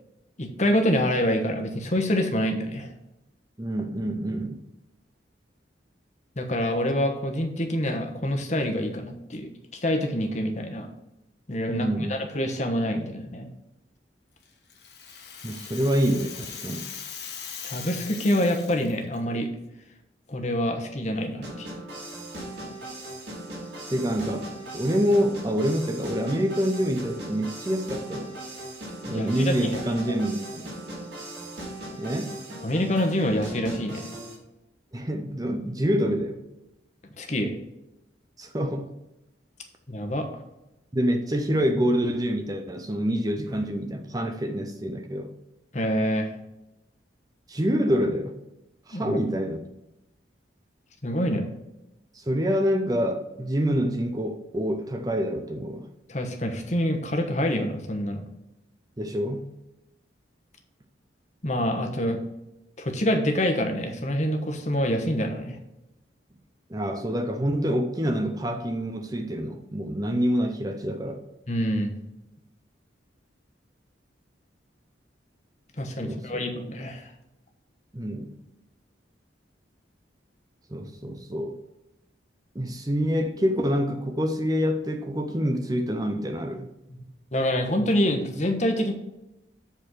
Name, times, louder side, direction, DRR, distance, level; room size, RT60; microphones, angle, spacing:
voice 1, 0.4-2.9 6.4-9.5 9.8-10.9 11.5-13.5 17.6-19.5 20.3-21.7 29.1-29.8 30.1-30.2 32.6-34.1 37.2-37.5 39.9-40.4 45.7-46.3 48.9-49.2 51.0-51.5 56.1-58.2 61.4-62.2 62.8-65.6 71.5-71.9 75.8-77.1 86.9-87.0 87.3-88.9, equal, 40° left, 4 dB, 1.2 m, -26 dB
voice 2, 3.6-4.6 11.7-12.1 15.4-16.9 23.9-28.3 29.0-30.6 32.0-32.4 34.9-36.4 38.4-38.9 40.9-45.3 47.5-48.3 48.9-49.6 52.1-55.9 59.0-59.5 66.7-71.2 76.0-76.4 77.9-78.3 80.7-81.6 82.5-86.7, equal, 20° right, 6 dB, 0.6 m, -26 dB
Rattle (instrument), 14.4-19.2, left 7 dB, 60° left, 1.4 m, -40 dB
sound 1, 21.4-34.3, right 1 dB, 65° right, 3.5 m, -39 dB
7.9 x 4.4 x 6.2 m, 0.92 s
head